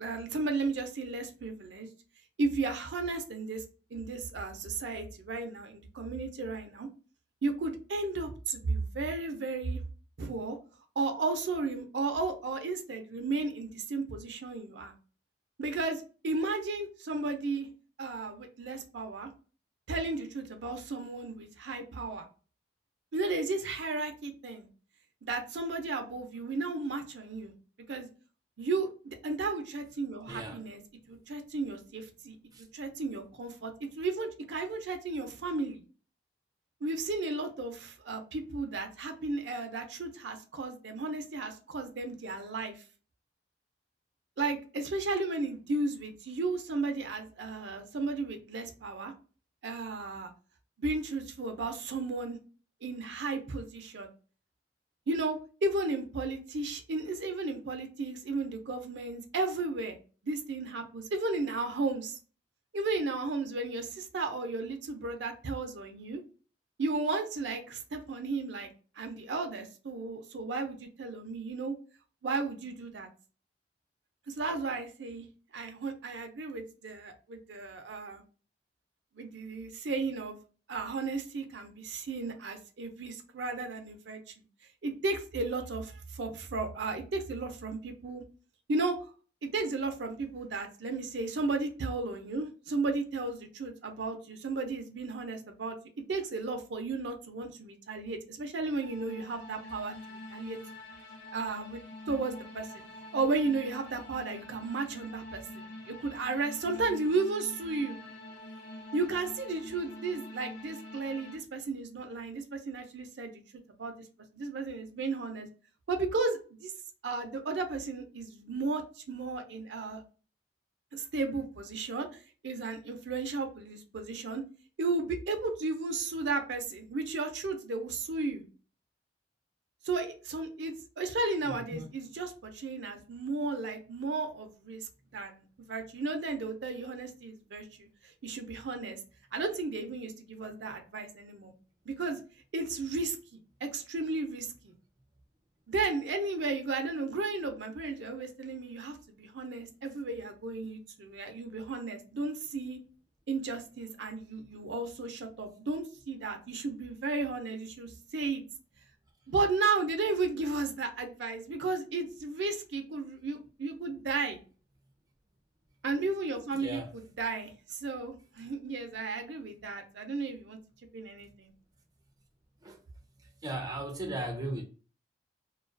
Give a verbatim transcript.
um, somebody, let me just say less privileged, if you are honest in this in this uh, society right now, in the community right now, you could end up to be very very poor, or also rem- or, or or instead remain in the same position you are. Because imagine somebody uh, with less power telling the truth about someone with high power. You know, there's this hierarchy thing that somebody above you will now match on you, because you and that will threaten your Yeah. happiness, it will threaten your safety, it will threaten your comfort, it will even it can even threaten your family. We've seen a lot of uh, people that happen uh, that truth has caused them, honesty has caused them their life, like especially when it deals with you, somebody as uh somebody with less power, uh being truthful about someone in high position. You know, even in politics, in it's even in politics, even the government, everywhere this thing happens, even in our homes. Even in our homes, when your sister or your little brother tells on you, you want to like step on him, like, I'm the eldest, so so why would you tell on me, you know? Why would you do that? So that's why I say I hon- I agree with the with the uh with the saying of uh, honesty can be seen as a risk rather than a virtue. It takes a lot of for from uh, it takes a lot from people. You know, it takes a lot from people that, let me say, somebody tell on you, somebody tells the truth about you, somebody is being honest about you. It takes a lot for you not to want to retaliate, especially when you know you have that power to retaliate uh, with towards the person, or when you know you have that power that you can match on that person. You could arrest. Sometimes you even sue you. You can see the truth. This like this clearly. This person is not lying. This person actually said the truth about this person. This person is being honest. But because this uh the other person is much more in a stable position, is an influential police position, you will be able to even sue that person with your truth. They will sue you. So it, some it's especially nowadays, it's just portraying as more like more of risk than virtue. You know, then they'll tell you honesty is virtue. You should be honest. I don't think they even used to give us that advice anymore, because it's risky, extremely risky. Then anywhere you go, I don't know. Growing up, my parents were always telling me you have to be honest everywhere you are going. You to yeah, you be honest. Don't see injustice and you you also shut up. Don't see that. You should be very honest. You should say it. But now they don't even give us that advice because it's risky. You could you you could die, and even your family Yeah. could die. So yes, I agree with that. I don't know if you want to chip in anything. Yeah, I would say that I agree with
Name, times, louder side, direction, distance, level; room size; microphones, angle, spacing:
voice 1, 0.0-1.9 2.4-3.6 3.9-6.9 7.4-9.8 10.2-10.6 11.0-14.9 15.6-17.7 18.0-19.3 19.9-22.2 23.1-24.7 25.2-27.5 27.9-28.1 28.6-30.8 31.1-32.4 32.7-35.8 36.8-42.8 44.4-49.1 49.6-50.3 50.8-52.4 52.8-54.1 55.1-60.0 60.2-62.2 62.7-66.2 66.8-68.7 69.0-71.7 72.2-73.1 74.3-75.2 75.5-78.2 79.2-80.4 80.7-84.4 84.8-88.2 88.7-89.0 89.4-95.8 96.1-100.6 101.3-102.8 103.1-108.0 108.9-113.4 113.7-114.0 114.3-115.5 115.9-116.7 117.0-120.0 120.9-124.4 124.8-128.4 129.8-137.9 138.2-139.0 139.3-141.5 141.9-142.2 142.5-144.7 145.7-152.8 153.3-158.4 159.3-164.4 165.8-170.6 170.9-171.5, right 3 dB, 75° right, 0.5 m, -34 dB
voice 2, 30.3-30.6 32.5-32.6 131.7-131.9 166.6-166.9 172.6-172.8 173.4-174.6, right 1 dB, 20° right, 0.4 m, -36 dB
sound 1, 98.8-111.4, left 1 dB, 85° left, 0.6 m, -46 dB
2.3 x 2.2 x 2.5 m
head